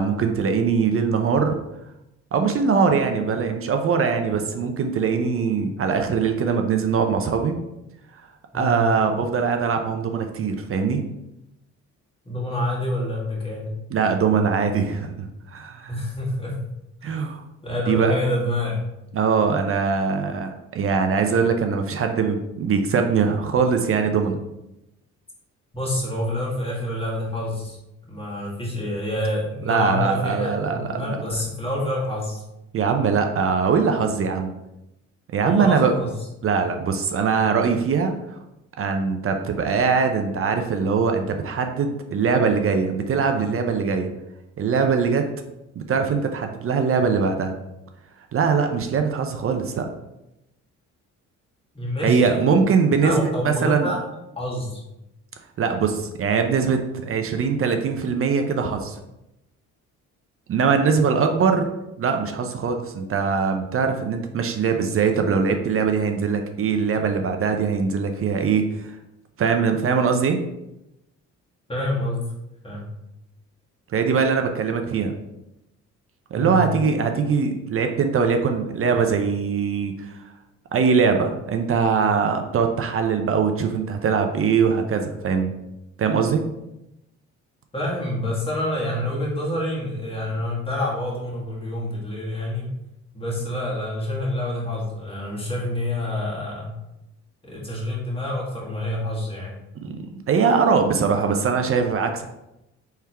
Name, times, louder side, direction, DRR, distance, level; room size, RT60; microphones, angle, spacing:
voice 1, 0.0-1.5 2.3-7.6 8.5-11.0 13.9-15.9 17.0-17.4 17.9-18.1 19.1-24.4 29.7-31.2 32.7-34.5 35.3-35.9 36.4-38.4 38.8-44.1 44.6-45.2 45.9-47.5 48.3-49.9 52.0-53.9 55.6-59.0 60.5-61.7 62.0-69.0 69.4-70.4 73.9-75.1 76.3-80.1 80.7-85.5 86.0-86.4 99.8-102.3, right 5 dB, 45° right, 5 dB, 0.6 m, -22 dB
voice 2, 8.5-8.9 12.3-13.7 15.9-16.6 17.0-17.3 17.6-18.8 25.7-27.8 28.1-32.4 35.4-36.1 51.7-52.6 53.0-54.0 54.4-54.8 71.7-72.3 72.6-72.8 76.3-76.8 87.7-92.7 93.1-96.7 97.4-99.5, left 1 dB, 20° left, -5 dB, 1.7 m, -27 dB
4.5 x 3.5 x 3.4 m, 0.89 s
cardioid pair, 90°, 30 cm